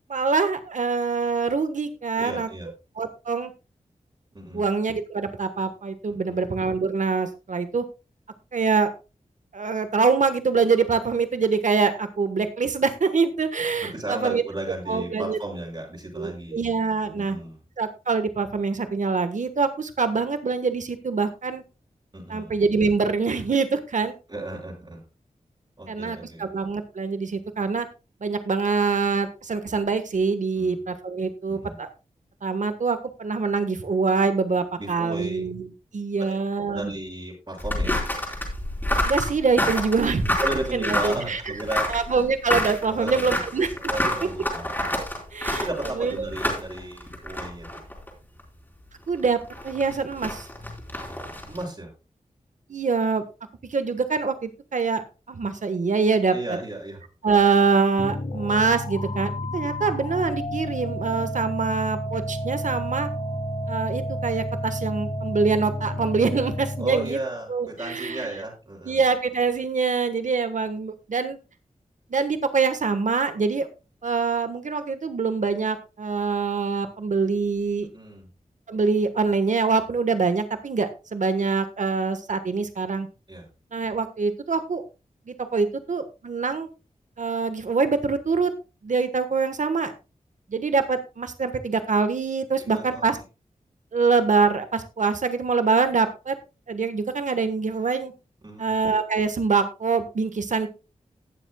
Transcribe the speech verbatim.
Malah, eee, rugi kan, Iya aku iya. potong Mhm. uangnya gitu, nggak dapet apa-apa, itu bener-bener pengalaman buruk. Nah, setelah itu aku kayak, eee, trauma gitu belanja di platform itu, jadi kayak aku blacklist dah itu, Berarti sekarang udah platform itu udah untuk ganti mau belanja platform ya, nggak di situ i lagi? iya. Nah, Mhm. tapi kalau di platform yang satunya lagi, itu aku suka banget belanja di situ, bahkan sampai Mhm. jadi member-nya gitu kan. Heeh heeh heeh. Oke Karena aku suka oke. banget belanja di situ, karena banyak banget kesan-kesan baik sih di Mhm. platform itu. Peta Mhm. pertama tuh aku pernah menang giveaway beberapa kali. Giveaway? Iya. Dari dari platformnya? Enggak sih dari penjual, Oh dari bukan dari penjual, kukira platformnya, kalau dari platformnya belum pernah. oh belum pernah. Itu dapet apa tuh dari dari giveaway-nya itu? Aku dapet perhiasan emas. Emas ya? Iya, aku pikir juga kan waktu itu kayak, "Ah masa iya ya Iya dapet, iya iya. eee, emas?" Gitu kan. Eh ternyata beneran dikirim, eee, sama pouch-nya sama, eee, itu kayak kertas yang pembelian nota pembelian emasnya Oh iya, gitu. kwitansinya ya? Heeh. Iya kwitansinya, jadi emang dan dan di toko yang sama, jadi, eee, mungkin waktu itu belum banyak, eee, pembeli Mhm. pembeli online-nya, walaupun udah banyak tapi nggak sebanyak, eee, saat ini sekarang. Iya. Nah waktu itu tuh aku di toko itu tuh menang, eee, giveaway berturut-turut dari toko yang sama. Jadi dapet emas sampai tiga kali, terus tiga bahkan pas kali. lebar pas puasa gitu mau lebaran dapet, eee, dia juga kan ngadain giveaway, Mhm. eee, kayak sembako, bingkisan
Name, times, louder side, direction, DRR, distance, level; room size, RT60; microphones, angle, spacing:
voice 1, 0.1-2.5 3.0-3.5 4.5-7.8 8.5-8.9 9.5-14.4 14.9-15.4 16.2-17.4 17.8-21.6 22.3-24.1 25.9-27.9 28.2-31.9 32.4-36.9 39.0-40.3 40.7-41.4 41.9-43.7 45.3-45.7 46.0-46.3 49.1-49.4 49.6-50.5 52.7-53.2 53.7-56.3 57.2-63.1 63.7-67.2 67.5-68.3 68.8-71.4 72.1-73.7 74.0-77.9 78.7-83.1 83.7-84.8 85.3-86.7 87.2-88.5 88.8-89.9 90.5-93.2 93.9-96.3 96.7-98.1 98.6-100.7, right 4 dB, 65° right, 10 dB, 1.3 m, -24 dB
voice 2, 2.2-2.7 4.3-4.6 6.1-6.4 13.8-16.6 17.1-17.6 22.1-22.5 24.3-25.0 25.8-26.4 30.6-30.8 31.5-31.8 34.8-35.5 36.2-36.4 36.7-38.1 40.4-41.9 42.9-43.4 43.8-44.6 45.5-47.8 51.5-51.9 56.3-57.0 66.8-69.0 77.8-78.3 83.3-83.5 92.6-93.2 98.4-98.8, right 2 dB, 35° right, -2 dB, 5.5 m, -34 dB
sound 1, 37.6-48.1 48.4-48.5 49.4-51.6, left 1 dB, 15° left, 4.4 m, -28 dB
sound 2, 58.0-67.2, equal, 70° left, 3.2 m, -31 dB
18.5 x 7.5 x 2.3 m, 0.30 s
wide cardioid pair, 60°, 14 cm